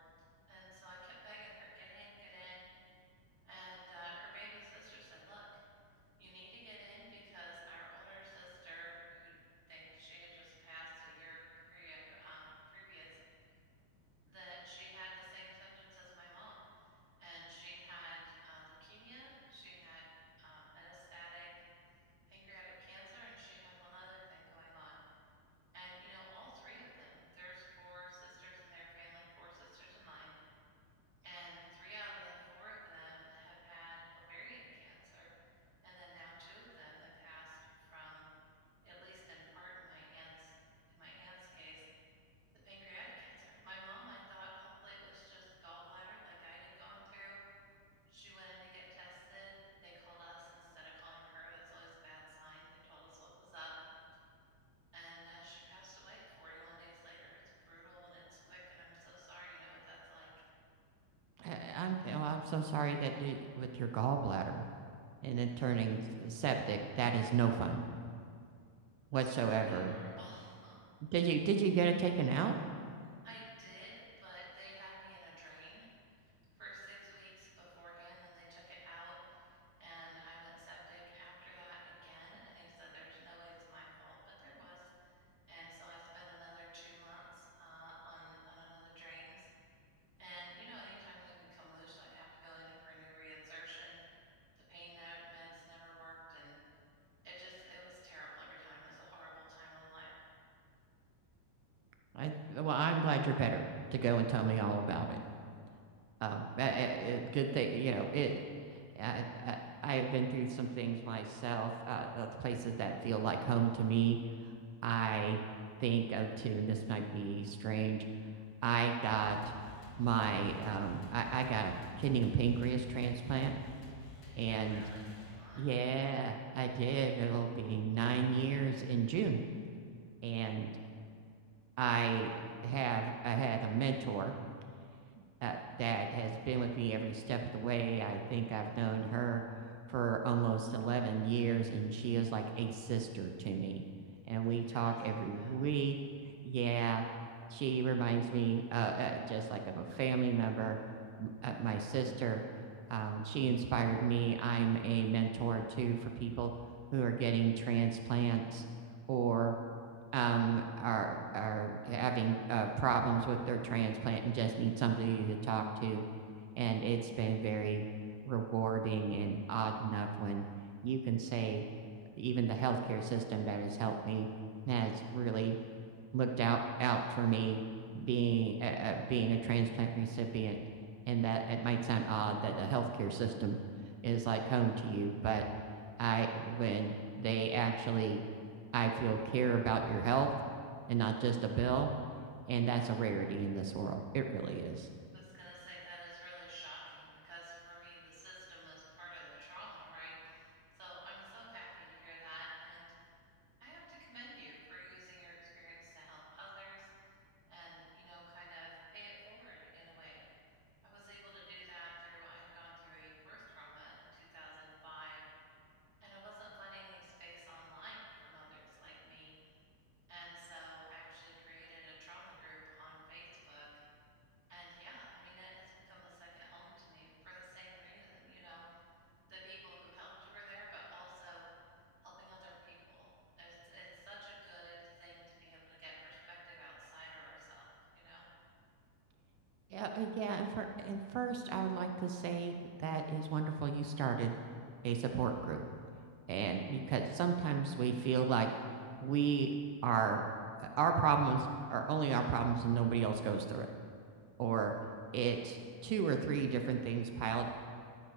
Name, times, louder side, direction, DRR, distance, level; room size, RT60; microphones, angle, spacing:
voice 1, 0.5-2.7 3.4-5.4 6.2-9.4 9.7-11.4 11.7-13.1 14.2-20.0 20.4-21.5 22.3-25.0 25.7-30.3 31.2-35.3 35.8-38.2 38.8-40.5 40.9-41.8 42.6-47.4 48.1-53.7 54.9-60.3 69.1-70.8 73.2-89.5 90.2-94.0 94.7-96.6 97.2-100.1 124.2-125.7 144.4-145.5 195.1-203.2 203.6-206.9 207.5-210.2 210.8-215.2 216.0-219.3 220.1-223.7 224.5-228.6 229.3-231.4 232.0-233.1 233.4-237.6 237.9-238.2, right 1 dB, 30° right, -8 dB, 3.3 m, -53 dB
voice 2, 61.4-64.6 65.2-67.9 69.1-70.0 71.1-72.6 102.1-103.7 103.9-105.2 106.2-108.4 109.0-114.2 114.4-114.5 114.8-115.4 115.8-118.1 118.6-119.4 120.0-123.5 124.4-124.8 125.6-129.4 130.2-130.7 131.8-132.3 132.6-134.3 135.4-139.4 139.9-143.8 144.3-146.0 146.4-147.0 147.5-150.8 151.2-152.4 152.9-156.5 156.9-158.6 159.1-159.6 160.1-166.0 166.6-167.8 168.3-170.5 170.8-171.6 172.2-174.3 174.7-175.6 176.1-177.6 178.0-180.6 181.1-183.6 184.0-185.4 186.0-188.2 188.7-190.3 190.9-191.9 192.5-194.9 239.7-242.5 242.8-244.3 244.8-245.7 246.3-248.5 249.0-249.5 249.8-250.2 250.8-253.7 254.4-254.7 255.1-257.5, right 7 dB, 85° right, 5 dB, 2.2 m, -33 dB
sound 1, 119.0-125.8, left 1 dB, 60° left, 2.6 m, -51 dB
13.0 x 11.5 x 3.1 m, 2.2 s
omnidirectional pair, 3.6 m